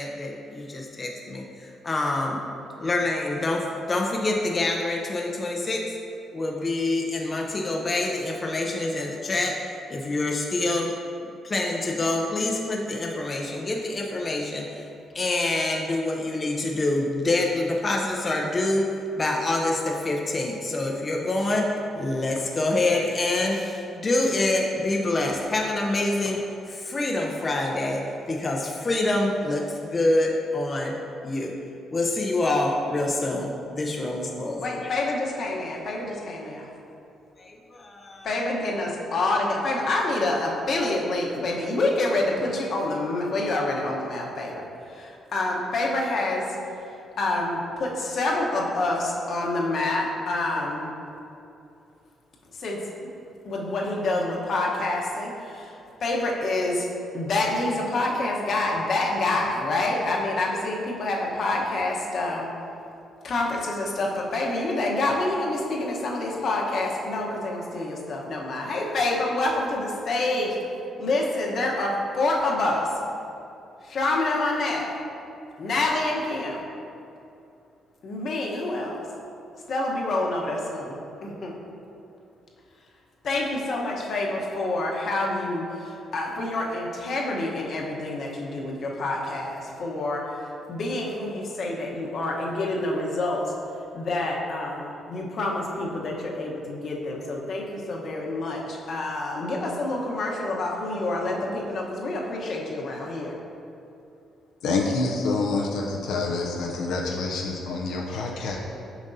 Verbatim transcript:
that you just texted me. Um, Lurlane, don't don't forget the gathering twenty twenty-six will be in Montego Bay. The information is in the chat. If you're still planning to go, please put the information, get the information, and do what you need to do. The deposits are due by August the fifteenth. So if you're going, let's go ahead and do it. Be blessed. Have an amazing Freedom Friday, because freedom looks good on you. We'll see you all real soon. This room is closed. Wait, Favor just came in. Favor just came in. Favor getting us all together. Favor, I need an affiliate link, baby. We get ready to put you on the, well, you're already on the map, Favor. Um, Favor has um, put several of us on the map um, since with what he does with podcasting. Favor is that he's a podcast guy, that guy, right? I mean, I've seen people having podcast uh, conferences and stuff, but Favor, you that guy. When you gonna be speaking at some of these podcasts? No, because they're gonna steal your stuff. No mind. Hey, Favor, welcome to the stage. Listen, there are four of us: Sharman and Lynette, Natalie and Kim, me. Who else? Stella be rolling over there soon. Thank you so much, Favor, for how you, uh, for your integrity in everything that you do with your podcast, for being who you say that you are and getting the results that um, you promise people that you're able to get them. So thank you so very much. Um, give us a little commercial about who you are. Let the people know, because we appreciate you around here. Thank you so much, Doctor Tavis, and congratulations on your podcast.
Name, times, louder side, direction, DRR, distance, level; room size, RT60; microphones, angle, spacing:
voice 1, 0.0-2.4 2.8-6.0 6.3-9.5 9.9-10.9 11.4-14.8 15.1-18.8 19.1-21.7 21.9-26.4 26.7-31.0 31.2-31.6 31.9-34.6 37.4-38.3, left 2 dB, 30° left, -1 dB, 0.6 m, -26 dB
voice 2, 34.6-36.7 38.2-50.9 52.5-52.8 53.4-56.9 57.1-62.5 63.2-70.7 71.0-73.0 73.8-74.9 75.6-76.7 78.0-79.0 79.5-81.5 82.7-82.9 83.2-103.3, left 2 dB, 60° left, -2 dB, 1.0 m, -27 dB
voice 3, 104.6-108.6, left 3 dB, 85° left, -1 dB, 0.5 m, -27 dB
7.1 x 5.1 x 2.7 m, 2.7 s
cardioid pair, 90°, 0 cm